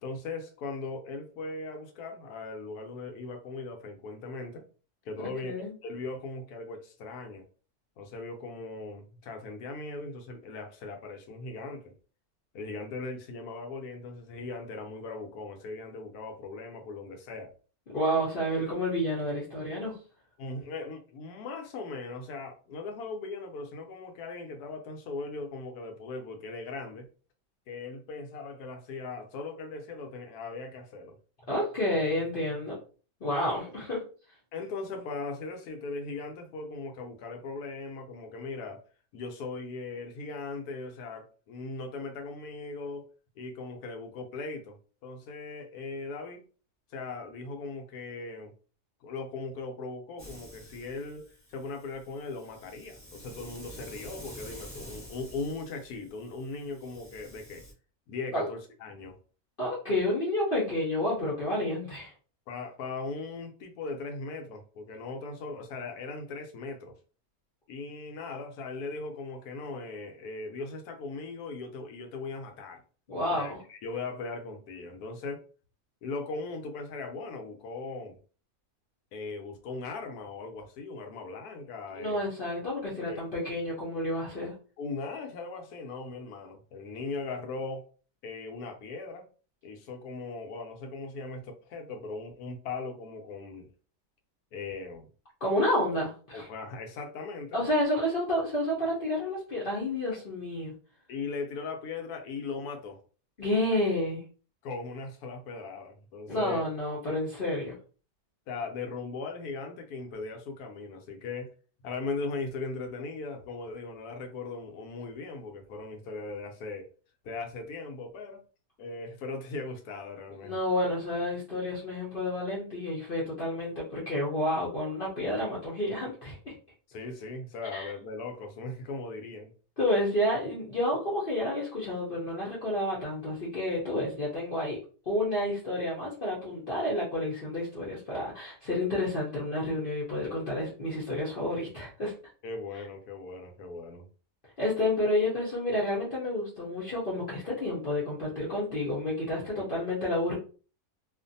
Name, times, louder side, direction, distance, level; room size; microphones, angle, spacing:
voice 1, 0.0-4.6 5.0-7.4 8.0-11.9 12.5-17.5 20.4-27.1 27.7-31.2 33.3-33.6 34.5-38.8 39.1-43.1 43.4-46.4 46.9-48.5 49.0-57.7 58.1-59.2 62.5-67.0 67.7-72.8 73.3-75.4 76.0-78.2 79.1-82.2 83.0-83.2 84.8-87.8 88.2-89.3 89.6-93.7 94.5-95.1 96.3-97.6 101.1-103.0 103.7-103.8 104.6-106.6 108.5-111.5 111.8-116.9 117.2-118.4 118.8-120.6 126.9-129.5 142.4-144.1 149.6-149.7, left 3 dB, 85° left, 1.1 m, -39 dB
voice 2, 5.2-5.7 17.9-20.0 31.5-32.8 33.2-34.0 58.3-58.4 59.6-62.1 73.1-73.6 82.0-84.5 95.4-96.5 97.5-100.7 103.4-104.2 106.3-107.7 120.4-126.5 127.7-127.9 129.8-134.8 135.1-142.1 144.6-150.3, left 1 dB, 45° left, 0.8 m, -30 dB
Hiss, 50.2-57.7, equal, 15° left, 0.9 m, -49 dB
2.5 x 2.5 x 2.6 m
omnidirectional pair, 1.6 m